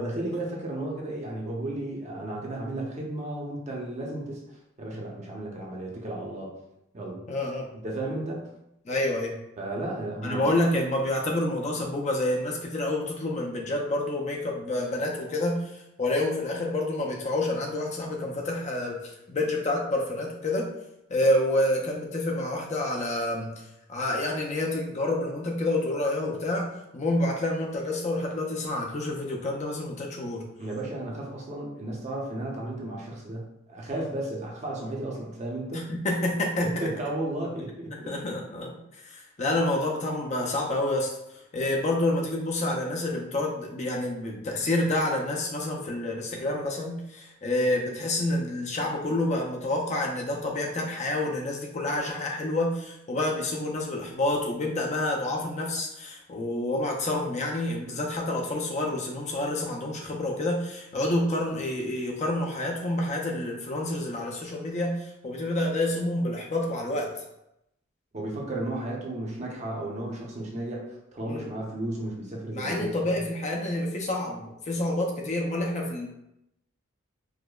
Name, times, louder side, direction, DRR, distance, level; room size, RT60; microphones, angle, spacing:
voice 1, 0.0-6.5 6.9-7.2 7.8-8.5 8.9-9.0 9.6-10.4 30.6-35.9 36.6-38.1 68.1-72.9, right 1 dB, 35° right, -2 dB, 0.7 m, -34 dB
voice 2, 7.3-7.7 8.9-9.4 10.2-20.7 21.1-23.6 23.9-30.5 35.7-36.8 38.1-41.1 41.5-67.2 71.2-71.5 72.5-76.1, left 1 dB, 35° left, 0 dB, 0.5 m, -28 dB
4.8 x 2.1 x 2.3 m, 0.83 s
head